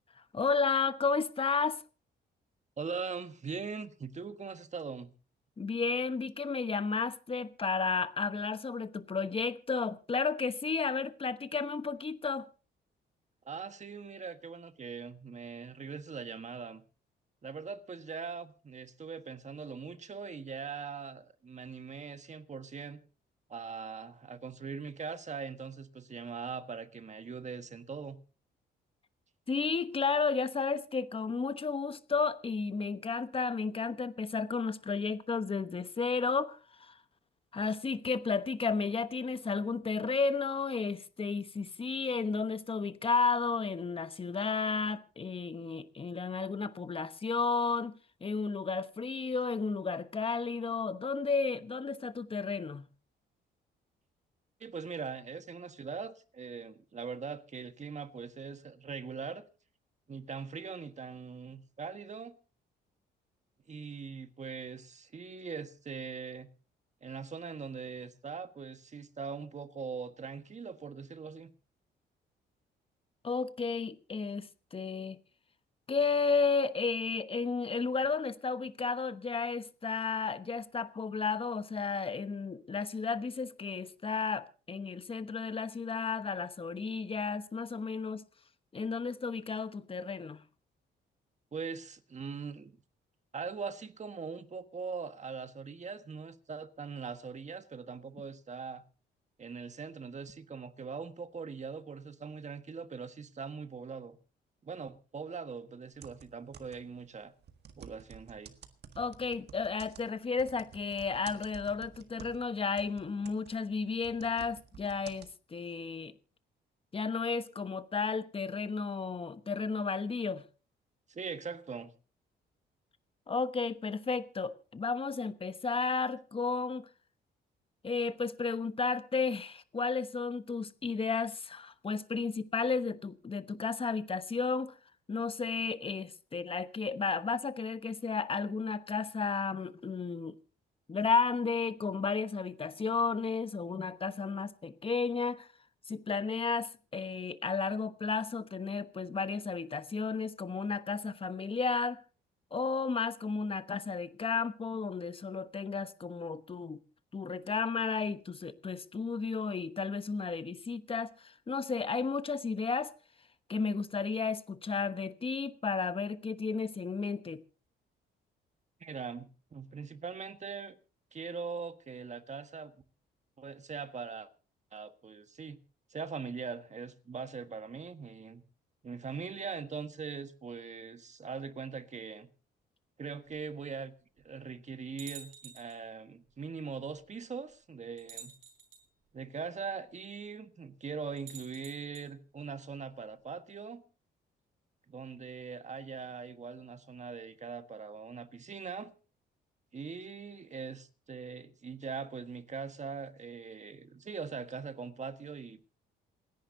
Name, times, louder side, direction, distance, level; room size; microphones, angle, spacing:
voice 1, 0.3-1.8 5.6-12.5 29.5-37.0 37.5-47.9 48.2-52.9 73.2-75.2 75.9-88.2 88.7-90.4 109.0-116.1 116.9-120.4 123.3-126.9 127.8-134.7 135.1-140.4 140.9-145.5 145.9-152.0 152.5-156.8 157.1-162.9 163.5-167.4, left 4 dB, 30° left, 1.1 m, -33 dB
voice 2, 2.8-5.1 13.4-16.8 17.4-23.0 23.5-28.2 54.6-59.4 60.1-62.4 63.7-66.5 67.0-71.5 91.5-92.7 93.3-98.8 99.4-104.2 104.6-107.3 107.8-108.5 121.1-121.9 168.8-170.7 171.1-172.7 173.4-174.3 174.7-175.6 175.9-178.4 178.8-182.3 183.0-183.9 184.2-188.4 189.1-193.8 194.9-198.9 199.7-205.7, right 5 dB, 35° right, 1.5 m, -41 dB
sound 1, 105.9-107.0 107.4-112.5 112.8-115.3, right 7 dB, 55° right, 1.7 m, -51 dB
sound 2, 184.2-184.3 185.0-185.8 187.0-187.1 188.0-188.8 191.2-192.1, right 7 dB, 75° right, 3.9 m, -49 dB
27.5 x 10.5 x 2.8 m
cardioid pair, 90°, 20 cm